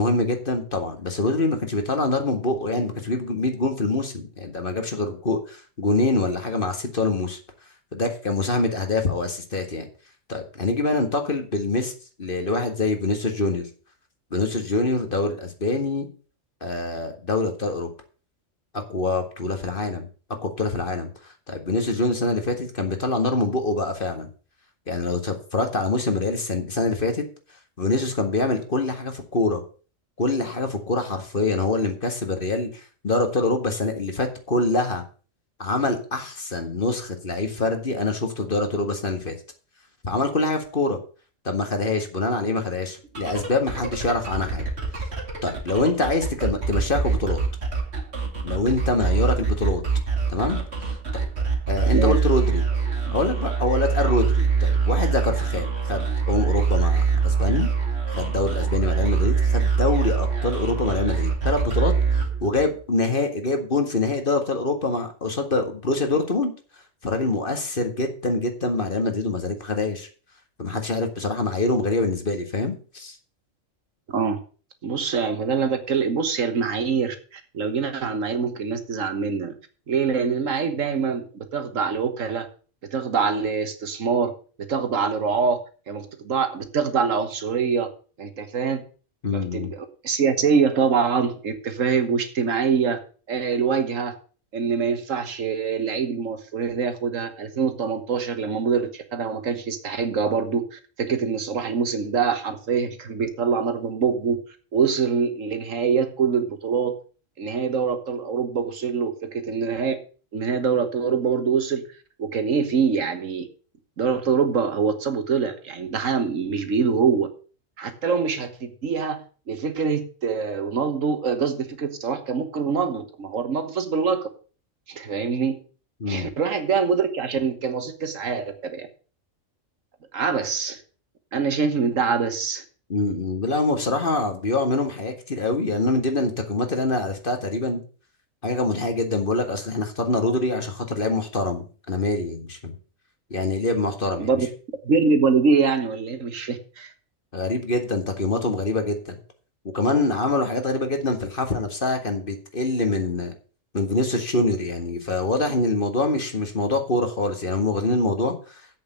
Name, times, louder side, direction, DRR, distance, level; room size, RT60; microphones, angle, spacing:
voice 1, 0.0-7.4 7.9-9.9 10.3-11.9 12.2-13.7 14.3-16.1 16.6-17.9 18.9-20.0 20.4-21.1 21.5-24.3 24.9-27.2 27.8-29.6 30.2-35.0 35.6-39.4 40.0-41.0 41.5-44.7 45.4-47.4 48.4-49.8 50.3-51.0 51.7-52.6 53.1-57.7 58.1-66.5 67.0-70.1 70.6-73.2 89.2-89.7 126.0-126.3 132.9-137.8 138.4-142.7 143.3-144.4 147.3-149.2 149.7-153.3 153.7-158.8, left 2 dB, 45° left, 6 dB, 1.9 m, -25 dB
sound 1, 43.0-62.8, right 5 dB, 55° right, 2.5 m, -24 dB
voice 2, 74.1-74.4 74.8-79.5 79.9-82.5 82.9-84.3 84.6-87.9 88.2-88.8 89.3-89.8 90.0-93.0 93.3-94.1 94.5-104.4 104.7-107.0 107.4-110.0 110.3-111.8 112.2-113.5 114.0-117.3 117.8-119.2 119.5-124.3 124.9-125.6 126.1-128.9 130.1-130.8 131.3-132.6 144.1-144.5 144.8-146.9, right 5 dB, 80° right, 9 dB, 1.7 m, -24 dB
8.0 x 7.0 x 8.0 m, 0.39 s
omnidirectional pair, 1.3 m